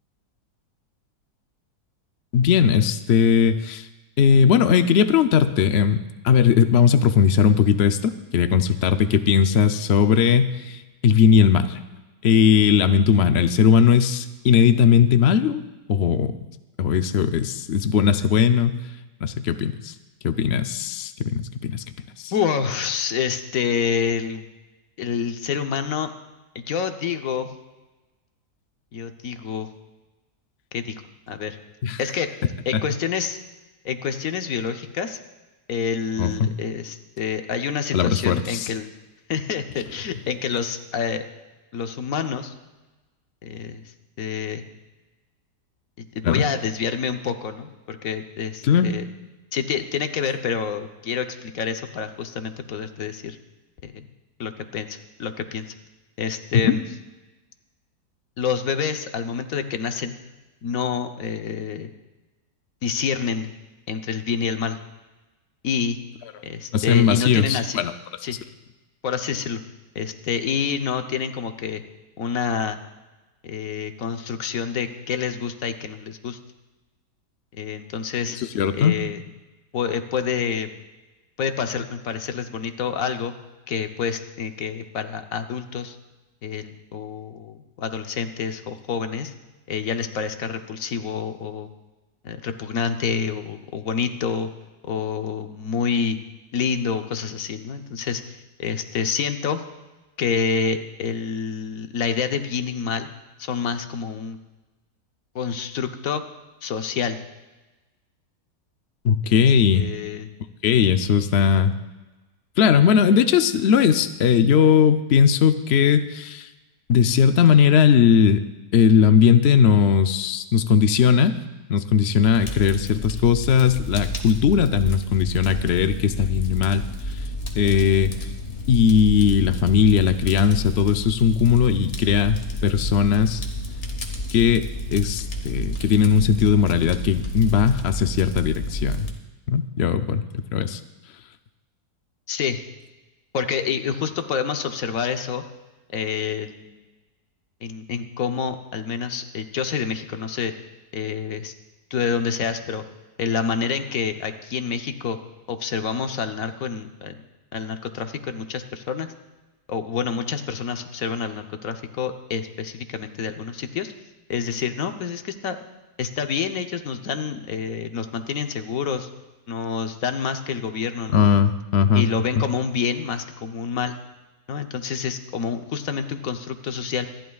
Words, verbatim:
Bien, este, eh, bueno, eh, quería preguntarte, em, a ver, eh, vamos a profundizar un poquito esto. Quería consultarte qué piensas sobre el bien y el mal, eh, la mente humana. ¿El ser humano es inéditamente malo o, o es, es, es bueno, hace bueno? No sé, ¿qué opinas? ¿Qué opinas? ¿Qué opinas? ¿Qué opinas? ¿Qué opinas? Uf, este, el, el ser humano, yo digo, yo digo, ¿qué digo? A ver, es que en cuestiones, en cuestiones biológicas, Ojo, el, este, hay una palabras situación en que, fuertes. el- en que los, eh, los humanos, este, y voy Claro, a desviarme un poco, ¿no? Porque claro. este, sí ti- tiene que ver, pero quiero explicar eso para justamente poderte decir eh, lo que pienso, lo que pienso. Ujú. Este, los bebés al momento de que nacen no eh, disciernen entre el bien y el mal y este Hacen y no tienen vacíos, así, bueno, por así sí, decirlo. por así decirlo, este y no tienen como que una eh, construcción de qué les gusta y qué no les gusta. Eh, Eso es entonces, cierto. eh, pu- puede, puede parecer- parecerles bonito algo que, pues, eh, que para adultos eh, o adolescentes o jóvenes eh, ya les parezca repulsivo o eh, repugnante o, o bonito o muy lindo o cosas así, ¿no? Entonces, este, siento que el- la idea de bien y mal son más como un constructo social. Ok, ok, Este, eso está... Claro, bueno, de hecho es- lo es. Eh, yo pienso que de cierta manera el, el ambiente nos, nos condiciona, nos condiciona a creer ciertas cosas, la cultura también nos condiciona a creer que está bien y mal. Eh, y la familia, la crianza, todo eso es un cúmulo y crea personas que, este, que tienen un sentido de moralidad que va hacia cierta dirección, ¿no? Yo, bueno, yo creo eso. sí, porque y- y justo podemos observar eso eh, en, en cómo, al menos, eh, yo soy de México, no sé eh, tú de dónde seas, pero en la manera en que aquí en México observamos al narco en, en- al narcotráfico en muchas personas, o bueno, muchas personas observan al narcotráfico específicamente de algunos sitios, es decir, no, pues es que está, está bien, ellos nos dan, eh, nos mantienen seguros, nos dan más que el gobierno, ¿no? Ah, ajá, Y lo ven ajá. como un bien más que como un mal, ¿no? Entonces es como justamente un constructo social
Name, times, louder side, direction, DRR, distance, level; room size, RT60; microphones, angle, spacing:
voice 1, 2.3-3.9 4.2-10.8 11.0-11.8 12.2-15.6 15.9-16.3 16.8-18.8 19.2-19.9 20.2-21.8 22.2-22.3 31.8-32.0 32.7-32.8 36.2-36.5 37.9-38.7 46.2-46.4 48.6-48.9 56.5-56.8 66.7-67.9 78.5-79.0 109.0-109.8 110.6-111.7 112.6-116.5 116.9-118.4 118.7-121.3 121.7-126.8 127.5-128.1 128.7-133.4 134.3-139.1 139.5-140.8 171.1-172.1, left 7 dB, 85° left, 10 dB, 0.5 m, -18 dB
voice 2, 22.3-24.4 25.0-26.1 26.5-27.5 28.9-29.7 30.7-31.0 31.3-31.6 32.0-32.3 32.7-33.4 33.8-35.2 35.7-38.9 39.3-41.2 41.7-42.6 43.4-44.6 46.0-49.1 49.5-53.4 53.8-54.1 54.4-55.7 56.2-56.8 58.4-60.1 60.6-61.9 62.8-63.5 63.9-64.8 65.6-66.0 66.4-67.8 68.2-68.4 69.0-69.6 69.9-71.8 72.2-72.8 73.4-76.4 77.5-78.4 78.7-79.2 79.7-80.8 81.4-83.3 83.7-86.0 86.4-89.3 89.7-91.7 92.2-94.5 94.9-96.2 96.5-99.6 100.2-103.1 103.4-104.4 105.3-106.2 106.6-107.2 109.2-109.4 109.7-110.3 142.3-142.6 143.3-145.4 145.9-146.8 147.6-150.5 150.9-151.5 151.9-152.8 153.2-155.2 155.5-157.2 157.5-159.1 159.7-163.9 164.3-165.6 166.0-169.1 169.5-171.3 171.9-174.0 174.5-177.1, left 6 dB, 60° left, 7 dB, 1.1 m, -27 dB
Fire, 122.3-139.1, left 1 dB, 45° left, 1.5 m, -31 dB
26.0 x 11.5 x 2.3 m, 1.2 s
omnidirectional pair, 1.8 m